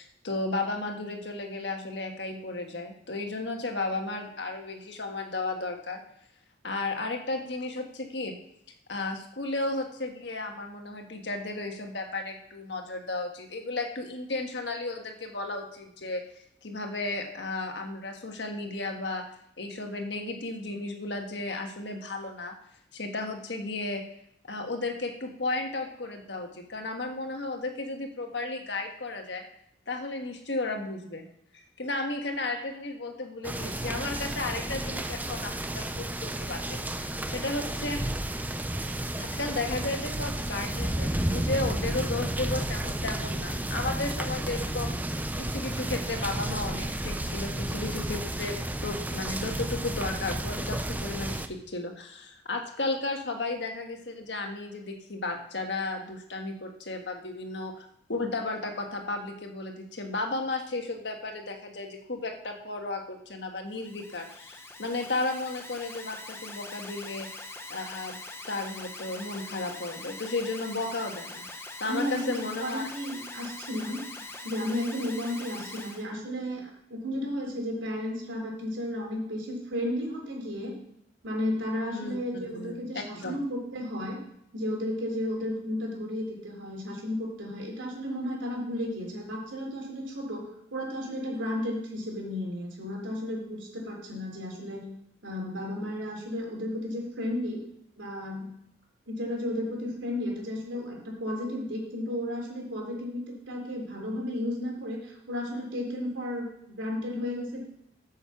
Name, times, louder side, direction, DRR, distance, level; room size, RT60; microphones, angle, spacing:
voice 1, 0.0-6.0 6.6-8.4 8.9-16.2 16.6-19.2 19.6-22.6 22.9-24.0 24.5-29.4 29.9-31.2 31.8-38.0 39.2-45.0 45.4-48.5 48.8-57.8 58.1-67.3 67.7-68.2 68.5-72.9 81.9-82.2 82.5-83.3, left 2 dB, 65° left, 3 dB, 1.5 m, -34 dB
sound 1, 33.4-51.5, right 1 dB, 10° right, 0.5 m, -32 dB
Alarm, 63.7-76.1, left 2 dB, 15° left, 0.8 m, -43 dB
voice 2, 71.8-74.0 74.4-80.7 81.2-84.2 84.5-94.9 95.2-97.6 98.0-98.5 99.1-107.7, left 1 dB, 85° right, -1 dB, 3.6 m, -33 dB
9.3 x 6.5 x 7.2 m, 0.76 s
head